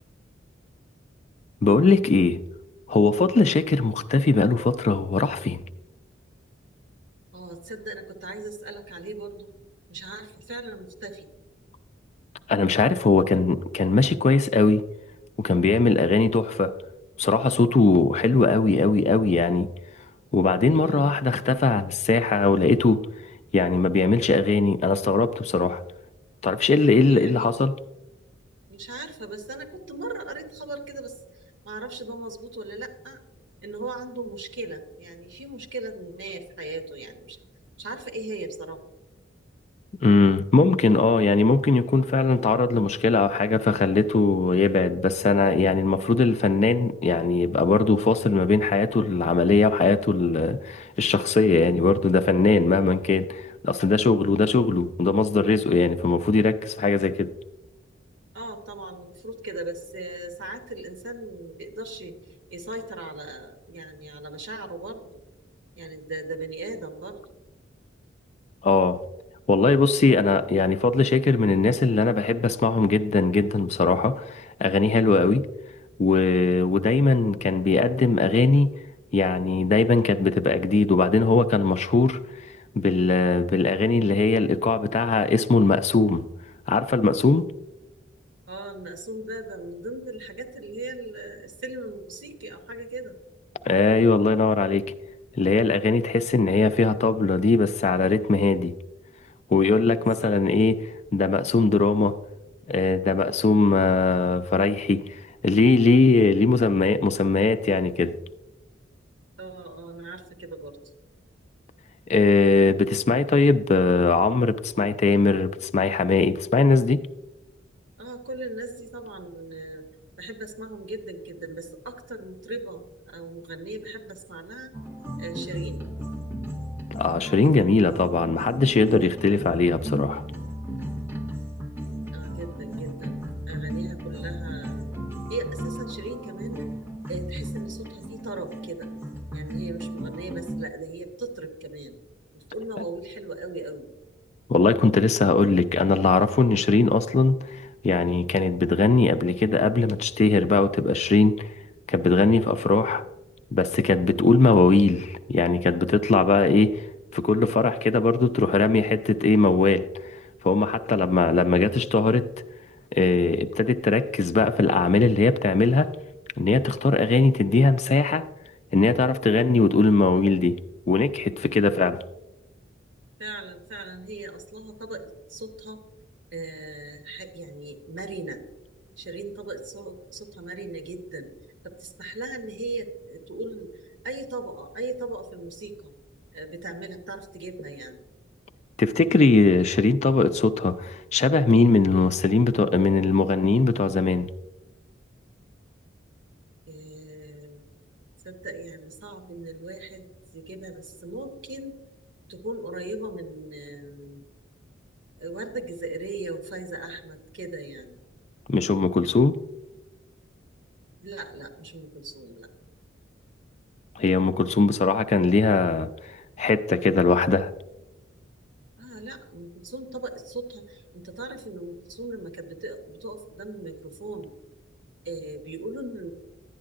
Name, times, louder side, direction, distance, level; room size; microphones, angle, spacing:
voice 1, 1.6-2.4 2.9-5.6 12.5-14.8 15.4-16.7 17.2-19.7 20.3-23.0 23.5-25.8 26.4-27.7 40.0-57.3 68.6-69.0 69.5-75.4 76.0-78.7 79.1-82.2 82.7-86.2 86.7-87.4 93.7-94.9 95.4-98.7 99.5-100.8 101.1-102.1 102.7-105.0 105.4-108.2 112.1-117.0 126.9-130.2 144.5-151.5 151.9-153.0 153.5-156.8 157.1-159.9 160.4-162.3 162.9-165.9 166.4-168.2 168.7-170.6 170.9-172.0 188.8-194.3 208.5-209.4 214.0-215.9 216.4-217.5, left 3 dB, 35° left, 0.3 m, -20 dB
voice 2, 7.3-9.5 9.9-11.3 20.8-21.2 27.0-27.5 28.7-31.1 31.6-33.2 33.6-37.4 37.8-38.8 58.3-62.1 62.5-65.2 65.8-67.4 88.5-93.2 99.9-100.4 109.4-110.8 118.0-119.9 120.2-124.7 125.2-125.8 132.1-135.0 135.3-136.6 137.1-138.9 139.3-142.0 142.3-143.9 171.7-171.8 173.2-175.8 176.3-178.4 179.0-181.3 181.6-183.7 184.0-185.9 186.3-188.0 196.7-197.6 198.2-201.8 202.3-204.2 205.2-208.0 211.0-212.5 218.8-224.3 225.0-226.1, right 2 dB, 75° right, 1.1 m, -37 dB
sound 1, 124.7-140.7, equal, 15° right, 0.6 m, -35 dB
11.0 x 9.5 x 2.5 m
head